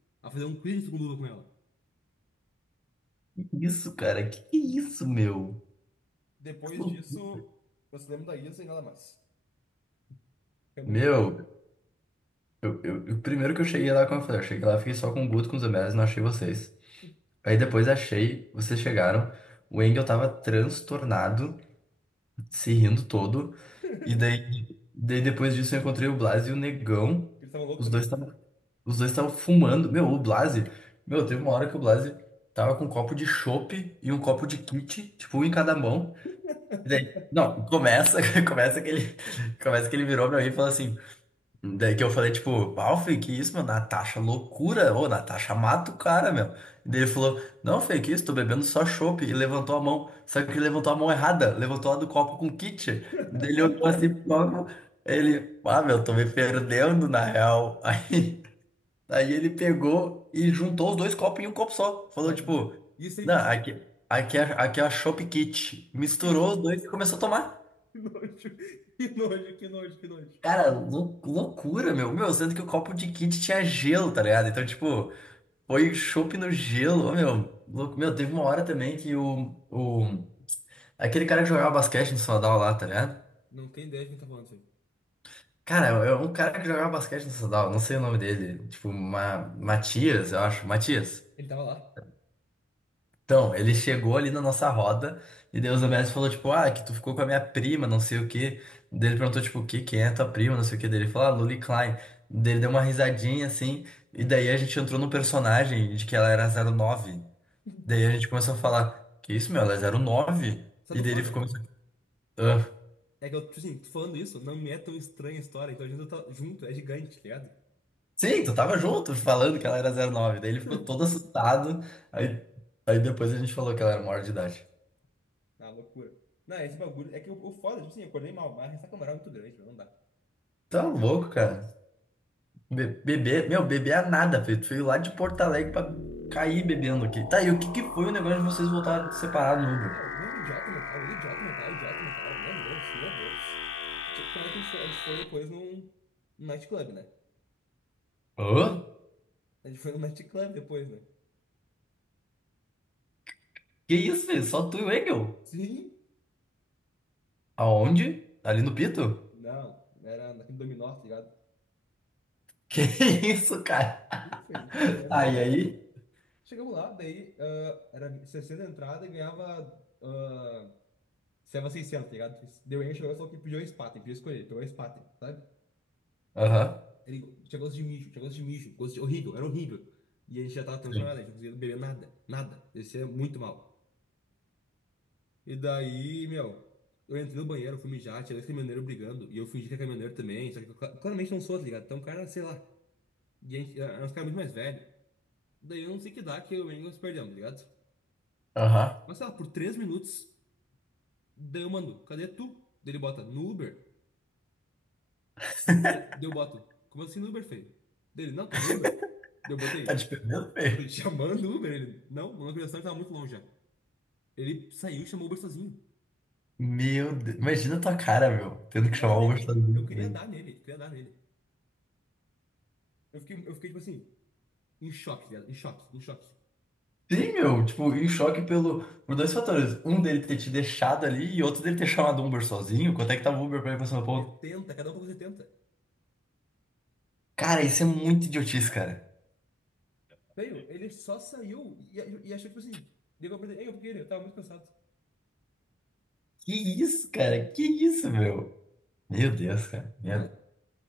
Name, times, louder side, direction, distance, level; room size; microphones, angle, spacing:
voice 1, 0.2-1.5 6.4-7.5 7.9-9.1 10.8-11.2 17.0-17.1 23.8-24.3 27.4-28.1 36.4-37.3 53.1-54.0 58.1-58.3 62.2-62.7 63.0-63.5 66.0-66.4 67.9-70.4 83.5-84.6 91.4-91.8 107.7-107.9 110.9-111.4 113.2-117.5 120.7-120.9 125.6-126.1 126.5-129.9 139.9-143.5 144.1-145.9 146.4-147.1 149.6-151.0 155.5-156.0 159.3-161.3 164.3-164.7 165.0-165.5 166.5-170.7 171.5-175.4 177.1-179.8 180.3-183.6 185.5-186.6 187.1-192.6 193.4-194.8 195.6-197.6 199.1-200.2 201.4-202.6 202.8-203.8 205.9-206.6 206.9-207.7 208.1-208.9 209.5-209.9 210.7-213.5 214.4-215.8 218.8-219.5 219.7-221.1 223.1-224.0 224.8-226.3 234.2-235.5 240.4-242.8 243.2-244.7 250.1-250.3, left 3 dB, 50° left, 0.6 m, -37 dB
voice 2, 3.4-5.6 6.8-7.0 10.9-11.4 12.6-16.7 16.9-17.0 17.4-19.4 19.7-21.5 22.5-23.8 24.1-24.6 25.0-27.3 27.8-28.3 28.9-32.2 32.6-36.3 36.9-37.0 37.3-41.1 41.6-58.3 59.1-62.7 63.2-63.8 64.1-67.6 70.4-75.3 75.7-80.3 81.0-83.2 85.2-85.4 85.7-91.2 93.3-107.3 107.9-109.0 109.3-110.6 110.9-111.5 112.4-112.7 118.2-122.4 122.9-124.6 130.7-131.7 132.7-136.0 136.3-140.0 148.4-148.8 153.9-155.3 157.6-159.2 162.7-165.7 176.4-176.8 180.9-181.1 198.6-199.0 205.4-206.0 208.5-208.9 209.6-210.8 216.6-220.1 227.1-234.3 237.4-239.0 246.5-248.5 249.1-250.3, left 1 dB, 5° left, 0.5 m, -26 dB
sound 1, 135.2-145.2, left 5 dB, 70° left, 1.0 m, -36 dB
22.5 x 7.7 x 6.3 m
head